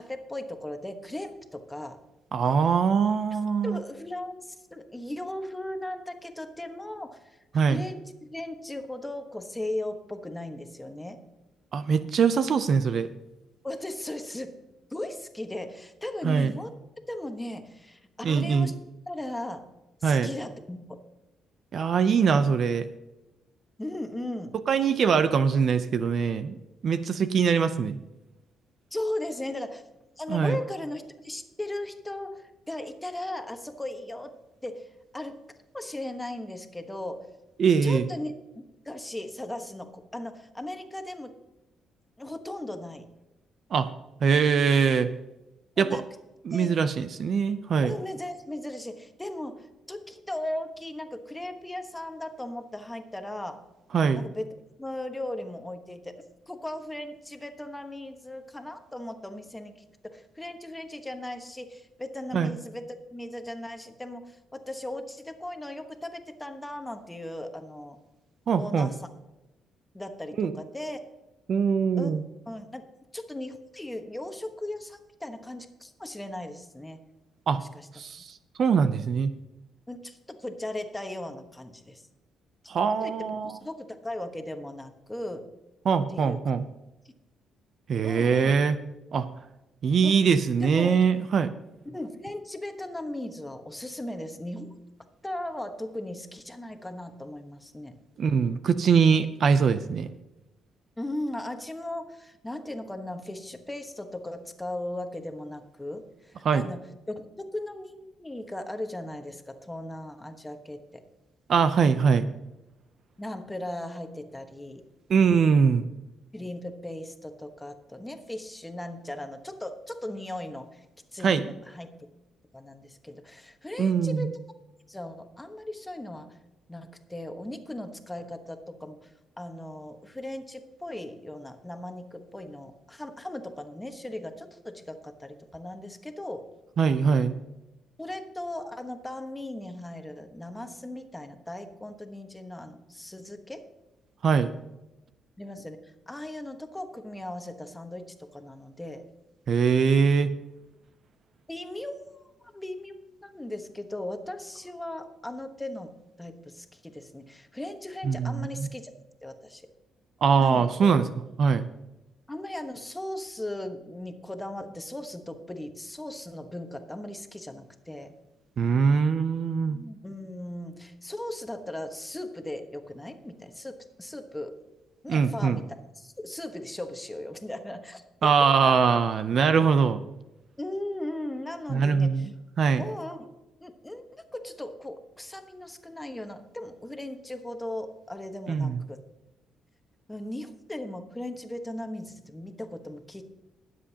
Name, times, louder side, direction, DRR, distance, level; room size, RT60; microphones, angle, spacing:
voice 1, 0.0-2.0 3.6-8.0 8.3-11.2 13.6-14.6 14.9-16.7 17.1-18.7 19.1-19.7 20.0-21.0 23.8-24.6 28.9-29.8 30.2-34.3 34.6-35.4 35.7-37.2 37.8-38.3 38.8-41.3 42.2-43.1 45.8-46.0 46.5-46.7 47.8-53.6 54.1-54.5 54.8-56.2 56.5-59.7 60.0-68.0 68.6-69.1 69.9-71.0 72.0-72.1 72.5-72.8 73.1-77.0 77.5-77.9 79.9-82.0 83.0-85.5 86.1-86.4 88.0-88.6 90.0-90.2 90.6-91.0 91.8-94.7 95.2-97.9 101.0-111.0 113.2-114.8 116.3-120.8 121.1-121.9 122.5-124.3 124.9-126.3 126.7-129.1 129.4-136.5 138.0-143.6 145.4-145.8 146.1-148.1 148.3-149.0 151.5-152.2 152.5-158.9 159.2-159.6 160.4-161.0 162.3-168.1 169.7-174.5 175.0-175.7 176.0-178.0 178.4-178.7 180.6-182.3 182.8-183.3 183.6-189.0 190.1-193.2, left 1 dB, 10° left, 6 dB, 1.3 m, -37 dB
voice 2, 2.3-3.8 7.5-7.8 11.7-13.1 16.2-16.5 18.2-18.7 20.0-20.3 21.7-22.9 24.7-26.6 26.8-28.0 30.3-30.6 37.6-38.1 43.7-43.9 44.2-45.1 45.8-46.0 46.4-47.9 53.9-54.2 62.3-62.5 68.5-68.9 70.4-70.5 71.5-72.2 77.5-77.6 78.0-79.3 82.7-83.6 85.9-86.6 87.9-88.8 89.1-89.3 89.8-91.5 98.2-100.1 106.4-106.7 111.5-112.3 115.1-115.9 121.2-121.5 123.8-124.3 136.8-137.4 144.2-144.5 149.5-150.3 158.0-158.7 160.2-161.1 161.4-161.7 168.6-169.8 175.1-175.6 178.2-180.0 181.7-182.3 182.6-182.9 188.5-188.8, right 6 dB, 55° right, 12 dB, 0.5 m, -23 dB
20.5 x 7.6 x 2.9 m, 0.99 s
cardioid pair, 90°, 0 cm